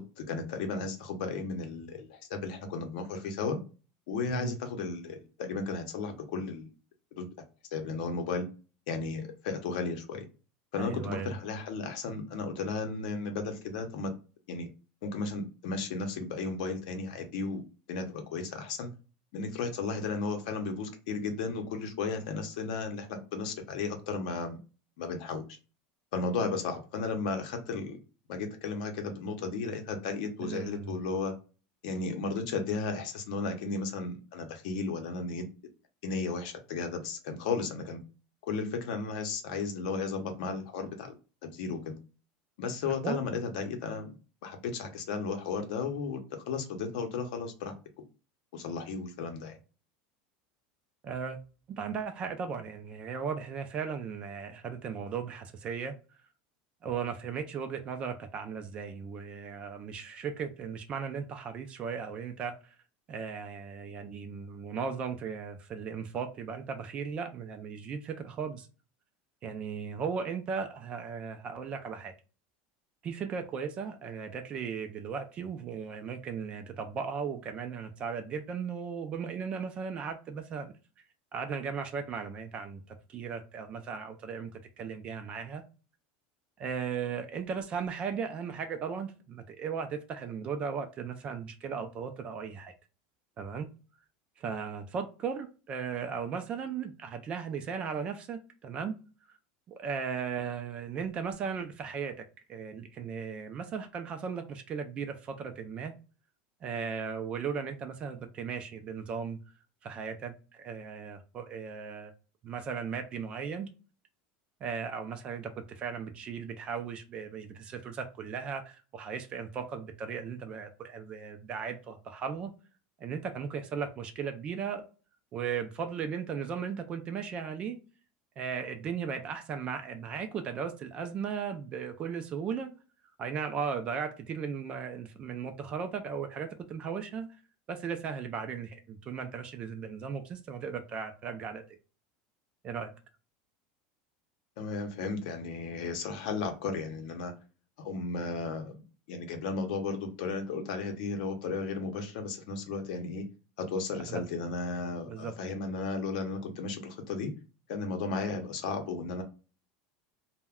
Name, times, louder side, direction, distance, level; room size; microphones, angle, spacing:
voice 1, 0.0-3.6 4.1-6.7 7.2-7.3 7.7-8.5 8.9-10.3 10.7-14.1 14.5-14.7 15.0-17.6 17.9-18.9 19.3-24.6 25.0-25.6 26.1-28.0 28.3-31.3 31.8-35.4 36.0-38.0 38.4-41.2 41.4-42.0 42.6-44.1 44.4-47.7 48.5-49.6 144.6-147.3 147.8-148.8 149.1-153.3 153.6-157.3 157.7-159.2, left 4 dB, 70° left, 0.6 m, -34 dB
voice 2, 10.8-11.3 30.4-31.0 43.0-43.2 51.0-51.4 51.7-56.0 56.8-62.7 63.1-68.7 69.4-72.1 73.0-80.8 81.3-85.6 86.6-92.7 93.4-93.7 94.4-99.0 99.3-99.4 99.7-105.9 106.6-109.4 109.8-112.1 112.4-113.7 114.6-122.5 123.0-124.9 125.3-127.8 128.4-132.7 133.2-137.3 137.7-141.8 142.6-142.9 154.1-154.2 155.1-155.3, right 6 dB, 25° right, 0.3 m, -36 dB
2.2 x 2.1 x 3.4 m
supercardioid pair, 170°, 4 cm